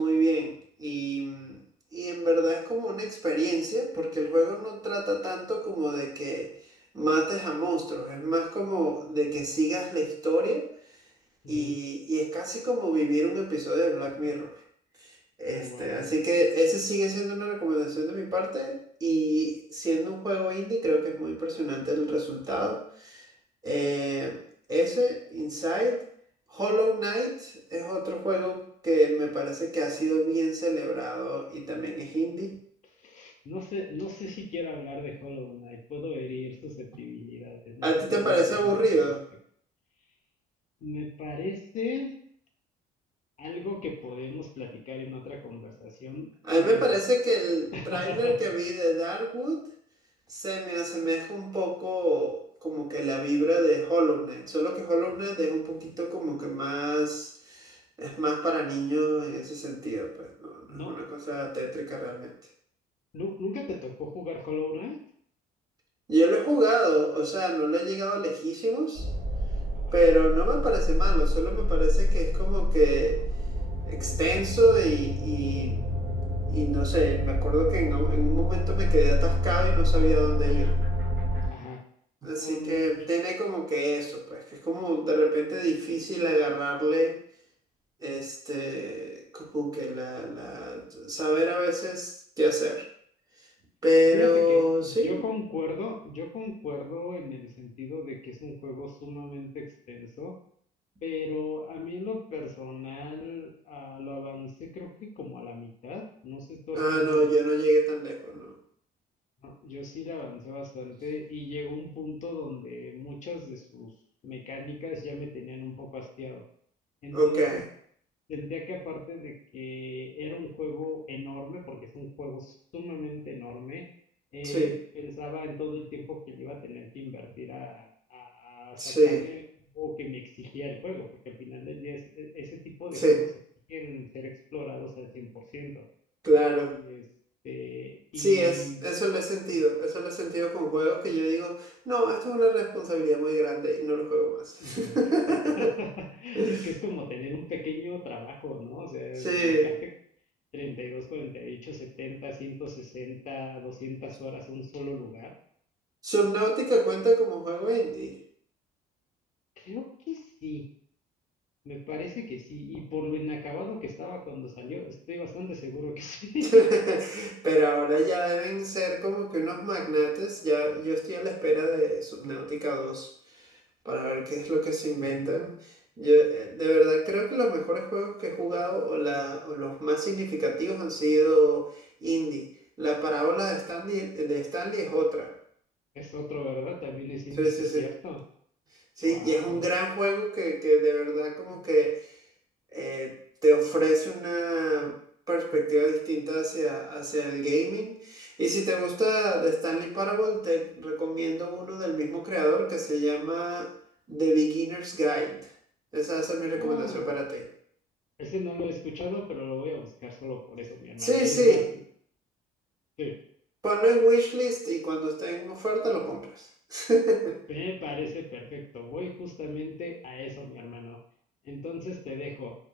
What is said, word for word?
muy bien. Y, y en verdad es como una experiencia, porque el juego no trata tanto como de que mates a monstruos, es más como de que sigas la historia y, y es casi como vivir un episodio de Black Mirror. Este, bueno. Así que ese sigue siendo una recomendación de mi parte, y siendo un juego indie creo que es muy impresionante el resultado. Eh, ese, Inside, Hollow Knight es otro juego que me parece que ha sido bien celebrado y también es indie. No sé, no sé si quiero hablar de Hollow Knight, puedo herir susceptibilidades. ¿A ti te parece aburrido? Me parece algo que podemos platicar en otra conversación. A mí me parece que el trailer que vi de Darkwood se me asemeja un poco como que la vibra de Hollow Knight, solo que Hollow Knight es un poquito como que más, es más para niños en ese sentido, pues no, no, no. Es una cosa tétrica realmente. ¿Nunca te tocó jugar Hollow Knight? Yo lo he jugado, o sea, no lo he llegado lejísimos, pero no me parece malo, solo me parece que es como que extenso y, y, y no sé, me acuerdo que en, en un momento me quedé atascado y no sabía dónde ir. Así que tiene como que eso, pues, que es como de repente difícil agarrarle, este, como que la, la, saber a veces qué hacer. Pero sí. Yo concuerdo, yo concuerdo en el sentido de que es un juego sumamente extenso, pero a mí en lo personal uh, lo avancé creo que como a la mitad, no sé. Ah, no, yo no llegué tan lejos, no. no. Yo sí le avancé bastante y llegó un punto donde muchas de sus mecánicas ya me tenían un poco hastiado. Entonces, okay. Sentía que aparte de que era un juego enorme, porque es un juego sumamente enorme, eh, sí. pensaba en todo el tiempo que iba a tener que invertir a, a, a sacarme sí. o que me exigía el juego, porque al final del día es, ese tipo de sí. juegos quieren ser explorados al cien por ciento. Claro. Este, y... Sí, es, eso lo he sentido, eso lo he sentido con juegos que yo digo, no, esto es una responsabilidad muy grande y no lo juego más. Es que es como tener un pequeño trabajo, ¿no? O sea, sí. treinta y dos, cuarenta y ocho, setenta, ciento sesenta, doscientas horas en un solo lugar. ¿Subnautica cuenta como juego indie? Creo que sí. Me parece que sí, y por lo inacabado que estaba cuando salió, estoy bastante seguro que sí. Pero ahora ya deben ser como que unos magnates, ya yo estoy a la espera de Subnautica dos, para ver qué es lo que se inventan. Yo de verdad creo que los mejores juegos que he jugado, o, la, o los más significativos, han sido indie. La parábola de Stanley, de Stanley es otra. Es otro, ¿verdad? También es indie, sí, sí, sí. ¿Cierto? Sí, y es un gran juego que, que de verdad como que eh, te ofrece una perspectiva distinta hacia, hacia el gaming. Y si te gusta The Stanley Parable, te recomiendo uno del mismo creador que se llama The Beginner's Guide. Esa es mi recomendación oh. para ti. Ese no lo he escuchado, pero lo voy a buscar solo por eso, mi hermano. Sí, sí. Sí. Ponlo en wishlist y cuando esté en oferta lo compras. Me parece perfecto. Voy justamente a eso, mi hermano. Entonces te dejo.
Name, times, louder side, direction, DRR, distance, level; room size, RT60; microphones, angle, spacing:
voice 1, 0.0-1.6 1.9-6.5 6.9-10.6 11.5-14.5 15.4-23.3 23.6-24.4 24.7-26.0 26.5-32.5 37.8-39.2 46.5-49.6 50.3-62.3 66.1-69.1 69.9-73.2 73.9-75.8 76.5-80.7 82.2-87.2 88.0-92.8 93.8-95.2 106.7-108.6 117.1-117.6 124.4-124.7 128.8-129.3 132.9-133.2 136.2-136.7 138.2-145.7 146.3-146.7 149.2-149.7 156.0-158.1 166.5-173.1 173.8-175.5 176.0-182.5 182.8-185.3 187.4-187.8 189.0-192.1 192.7-193.1 193.4-195.0 195.3-203.7 204.1-205.5 205.9-207.5 211.0-211.6 213.6-217.4, right 1 dB, 20° right, 0 dB, 0.5 m, -26 dB
voice 2, 15.5-16.1 33.0-38.7 40.8-42.1 43.4-46.9 47.7-48.4 60.7-60.9 61.2-61.5 63.1-65.0 81.5-81.8 82.4-83.1 94.1-100.4 101.0-107.3 109.4-113.9 114.2-116.4 117.0-117.6 118.3-123.9 124.3-129.4 129.7-133.3 133.7-135.8 136.7-137.0 137.4-138.8 139.5-139.6 144.6-144.9 145.6-149.9 150.5-155.3 159.6-160.6 161.6-166.6 185.9-188.2 189.1-189.6 206.6-207.2 208.2-211.6 213.0-213.2 217.5-221.0 221.4-222.5, left 3 dB, 45° left, 2 dB, 0.5 m, -37 dB
sound 1, 69.0-81.5, left 1 dB, 70° right, 0.9 m, -25 dB
2.7 x 2.2 x 2.2 m, 0.62 s
cardioid pair, 110°, 17 cm